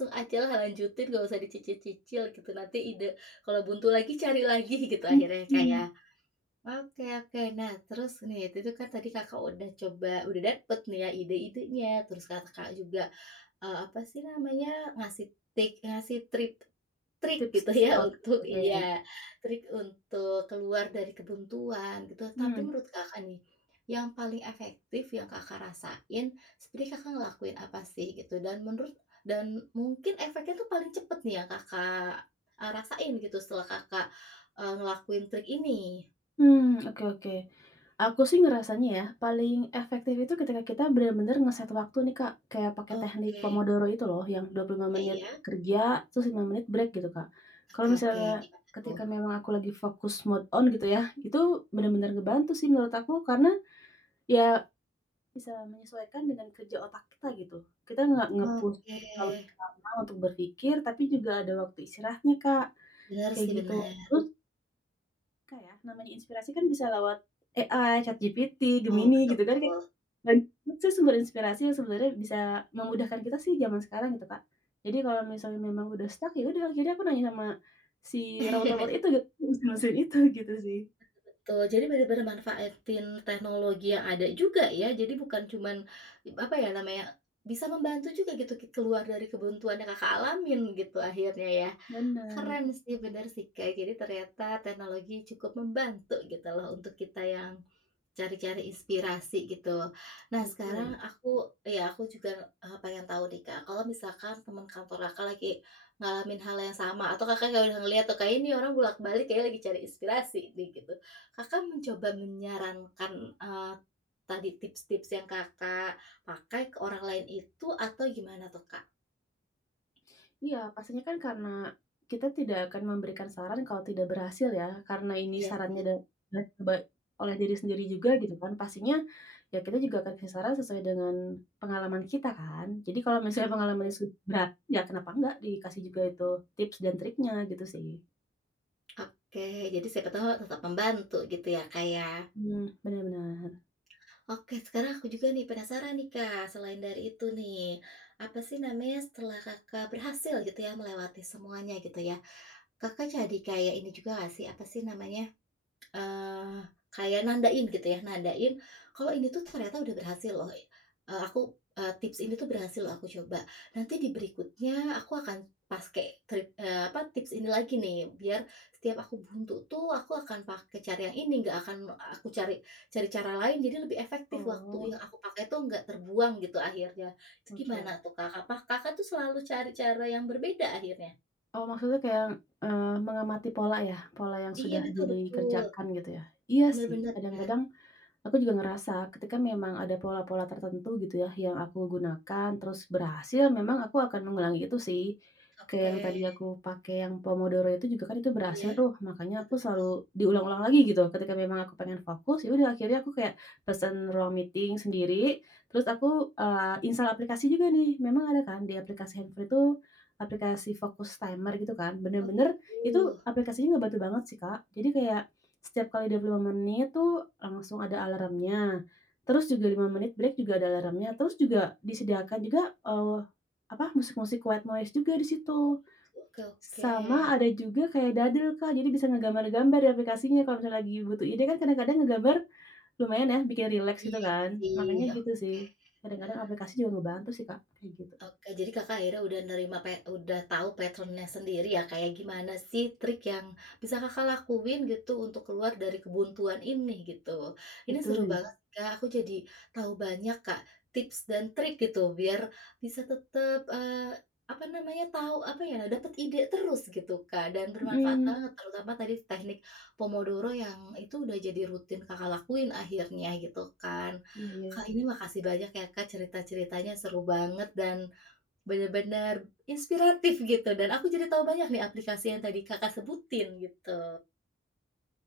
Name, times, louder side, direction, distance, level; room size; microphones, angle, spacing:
voice 1, 0.0-5.9 6.6-15.1 15.6-16.5 17.2-23.4 23.9-28.9 29.2-32.2 32.6-36.0 42.9-43.6 44.9-45.4 47.9-48.4 48.8-49.0 58.4-58.6 58.9-59.4 63.1-64.1 68.9-69.1 69.6-69.8 78.4-78.9 81.5-87.1 87.4-92.1 92.4-97.6 98.2-113.8 114.3-118.8 125.3-125.5 133.8-133.9 139.0-142.3 144.1-155.3 155.9-156.7 156.9-160.6 161.1-161.5 161.8-165.4 165.7-181.1 184.6-185.7 186.7-187.5 195.6-196.2 198.5-198.8 199.7-199.9 212.7-213.2 225.6-225.7 226.1-227.3 234.0-234.3 234.6-235.2 235.5-235.6 236.2-236.3 238.2-248.5 248.7-254.2 254.5-268.3 268.7-274.2, left 1 dB, ahead, 2.4 m, -33 dB
voice 2, 5.5-5.8 18.0-18.1 18.5-18.8 22.4-22.7 36.4-37.4 38.0-45.2 45.4-47.2 47.7-48.4 49.0-53.6 54.3-54.6 55.5-56.9 57.2-57.6 58.0-58.7 59.2-59.3 59.6-62.6 63.4-64.2 65.5-67.1 67.6-69.7 70.2-70.4 70.7-74.2 74.8-77.5 78.1-80.9 91.9-92.5 100.4-100.9 120.4-121.7 122.2-126.0 126.3-126.8 127.2-138.0 142.4-143.5 174.3-174.9 177.5-177.8 181.5-182.3 182.6-187.7 188.3-195.1 195.7-205.4 205.7-209.8 210.4-210.6 211.0-212.5 212.8-213.1 213.5-215.2 215.8-218.8 219.3-223.2 223.8-225.8 226.8-235.7 236.0-237.6 237.8-237.9 248.0-248.4 257.9-258.4 264.4-264.8, equal, 15° left, 1.1 m, -29 dB
4.1 x 2.9 x 3.9 m
head